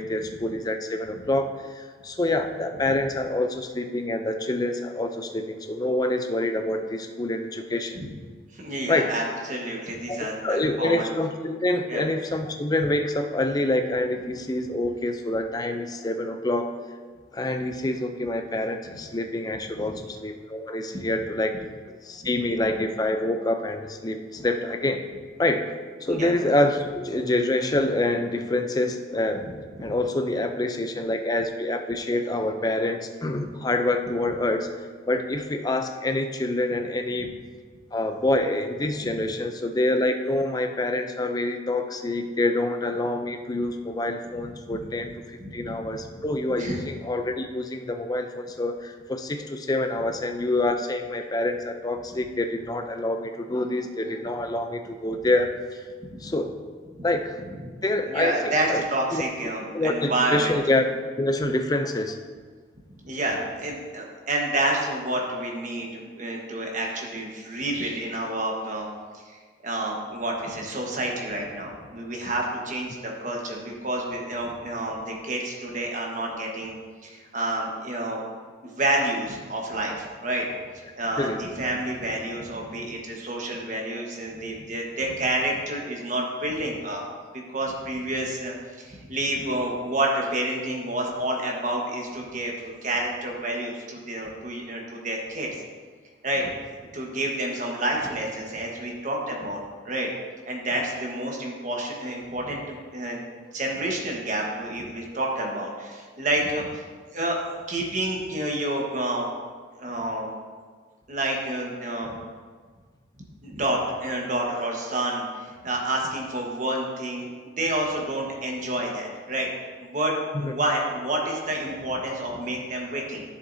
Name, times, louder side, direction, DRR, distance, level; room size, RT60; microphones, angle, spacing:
voice 1, 0.0-8.0 8.9-9.1 10.1-16.7 17.3-21.6 21.9-25.0 25.4-25.7 26.0-29.5 29.8-34.7 35.1-37.3 37.9-55.9 56.2-56.5 57.0-57.4 57.8-58.8 59.1-59.2 59.7-60.9 61.2-62.2 81.2-81.4 120.4-120.5, left 2 dB, 20° left, 6 dB, 0.5 m, -26 dB
voice 2, 8.5-9.2 9.5-11.1 11.9-12.0 20.9-21.0 26.1-26.3 37.2-37.3 39.0-39.2 44.7-44.8 45.4-45.7 46.6-46.8 56.1-56.2 57.0-57.1 58.1-60.5 63.0-68.9 69.3-76.7 77.0-78.2 78.6-80.5 81.0-87.0 87.5-95.5 96.2-96.5 96.9-100.1 100.4-103.2 103.5-106.8 107.1-107.4 107.7-109.3 109.8-110.3 111.1-112.2 113.4-115.2 115.6-119.5 119.8-123.2, right 1 dB, 40° right, 0 dB, 1.3 m, -29 dB
11.0 x 7.1 x 2.7 m, 1.5 s
head